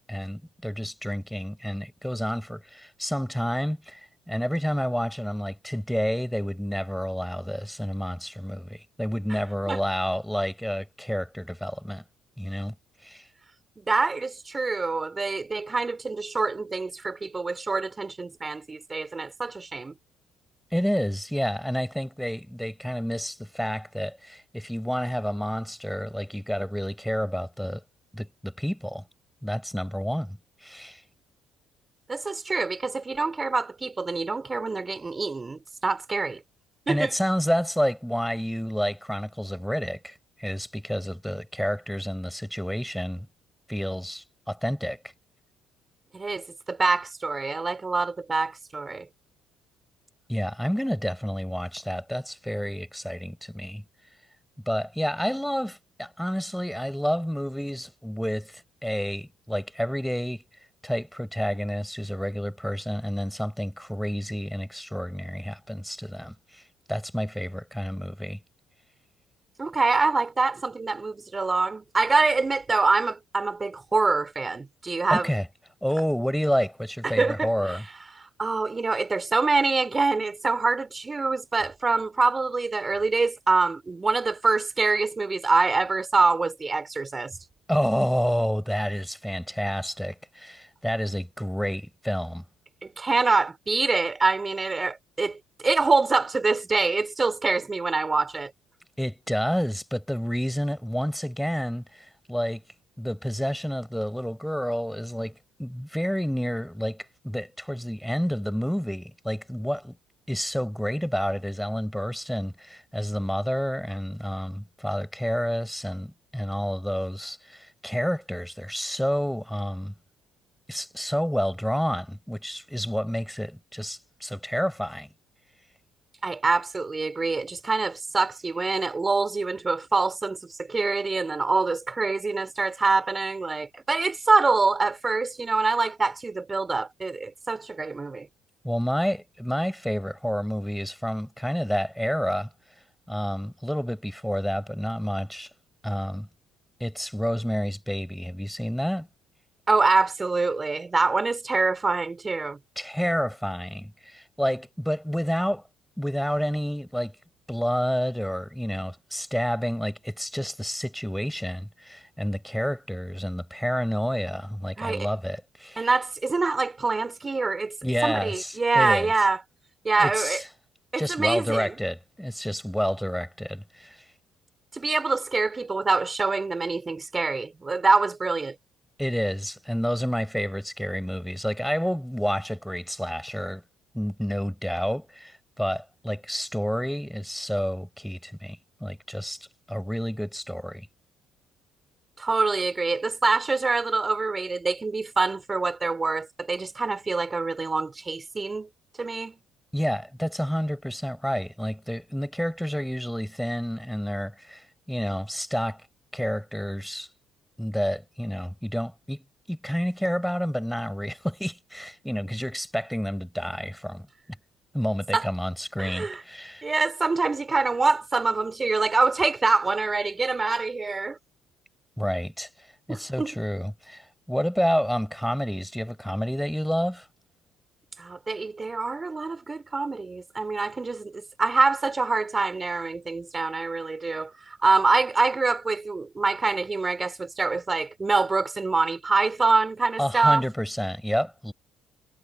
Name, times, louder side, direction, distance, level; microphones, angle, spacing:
voice 1, 0.1-12.0 12.4-12.7 13.0-13.2 20.7-27.8 28.1-29.0 29.4-31.0 36.9-43.3 43.7-45.0 50.3-53.8 54.7-60.4 60.8-66.6 66.9-68.4 75.1-75.5 75.8-77.8 87.7-92.4 99.0-102.6 103.0-110.0 110.3-119.9 120.7-125.1 138.6-142.5 143.1-145.5 145.8-146.3 146.8-149.1 152.8-155.6 156.0-157.2 157.5-165.9 167.8-169.1 170.0-170.5 171.0-174.0 179.0-183.6 183.9-190.9 199.7-205.8 206.1-207.1 207.6-209.2 209.5-214.1 214.7-216.7 222.0-227.1 240.0-241.5, equal, ahead, 4.4 m, -29 dB
voice 2, 13.8-19.9 32.1-36.4 36.9-37.1 46.1-49.1 69.6-75.3 77.0-77.5 78.2-87.4 92.8-98.5 126.2-138.3 149.7-152.6 164.8-165.1 165.8-167.8 168.0-169.4 169.8-170.4 170.9-171.7 174.7-178.6 192.2-198.7 199.0-199.4 215.1-215.3 215.8-216.2 216.6-221.2 222.9-223.3 228.0-240.4, right 3 dB, 30° right, 4.1 m, -25 dB
hypercardioid pair, 55°, 0 cm